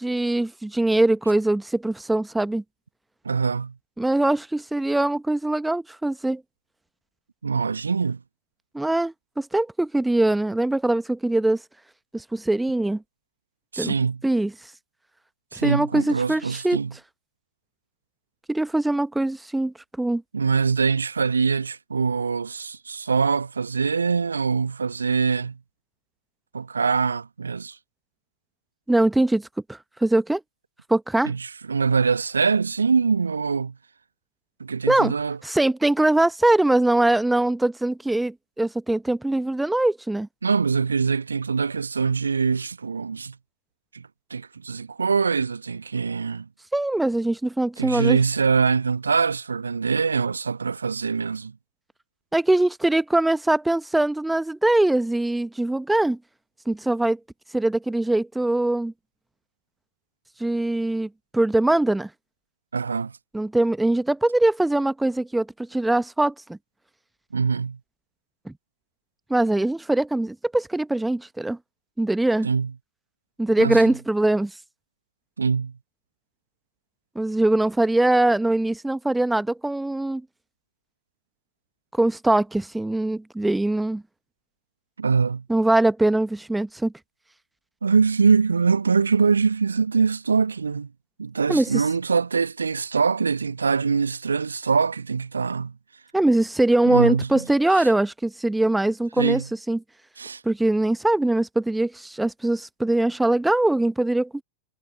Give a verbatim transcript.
De dinheiro e coisa, ou de ser profissão, sabe. Aham. Mas eu acho que seria uma coisa legal de fazer. Uma lojinha? Não é? Faz tempo que eu queria, né. Lembra aquela vez que eu queria das das pulseirinha? Que eu não Sim. fiz? Seria Sim, uma coisa comprou as divertida. coisinha. Queria fazer uma coisa assim, tipo Mas daí a gente faria, tipo, s só fazer ou fazer focar mesmo? Não entendi, desculpa. Fazer o quê? A Focar? gente não levaria a sério, assim, ou porque tem Não, toda sempre tem que levar a sério, mas não é não tô dizendo que eu só tenho tempo livre de noite, né. Não, mas eu quis dizer que tem toda a questão de, tipo, de tem que produzir coisa, tem que Sim, mas a gente no final de tem que semana gerenciar inventário, se for vender, ou é só pra fazer mesmo? É que a gente teria que começar pensando nas ideias e divulgar. A gente só vai seria daquele jeito de por demanda, né. Aham. Não tem a gente até poderia fazer uma coisa aqui, outra pra tirar as fotos, né. Uhum. Mas aí a gente faria a camiseta e depois ficaria pra gente, entendeu. Não teria Sim. não teria Ah, sim. grandes problemas. Sim. Mas digo, não faria no início não faria nada com com estoque, assim, que daí não Aham. não vale a pena o investimento, sabe. Ai, sim, aquela é a parte mais difícil é ter estoque, né. Tá, É, mas isso senão só ter tem estoque, daí tem que estar administrando estoque, tem que estar É, mas isso seria um momento arrumando. posterior, eu acho que seria mais um Sim. começo, assim, porque nem sabe, né, mas poderia as pessoas poderiam achar legal, alguém poderia com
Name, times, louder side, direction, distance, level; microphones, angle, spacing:
voice 1, 0.0-2.6 4.0-6.4 8.7-11.6 12.1-13.0 13.8-13.9 14.2-14.5 15.5-16.8 18.5-20.2 28.9-30.4 30.9-31.3 34.9-35.1 35.4-40.3 46.7-48.2 52.3-56.2 56.7-57.2 57.5-58.9 60.4-62.1 63.3-66.6 68.4-68.5 69.3-71.6 72.0-72.5 73.4-74.5 77.1-80.2 81.9-84.0 85.5-86.9 91.5-91.8 96.1-99.8 100.4-104.4, right 2 dB, 5° right, 1.1 m, -22 dB
voice 2, 3.2-3.8 7.4-8.2 13.7-14.2 15.5-16.9 20.3-25.6 26.5-27.8 31.2-33.8 34.6-35.4 40.4-43.4 43.9-46.5 47.8-51.5 62.7-63.2 67.3-67.8 72.4-72.7 73.6-73.8 75.4-75.8 85.0-85.5 87.8-90.9 91.2-95.8 96.9-97.3 97.8-97.9 99.2-99.5 100.2-100.4, right 5 dB, 75° right, 1.3 m, -23 dB
figure-of-eight pair, 90°, 0 cm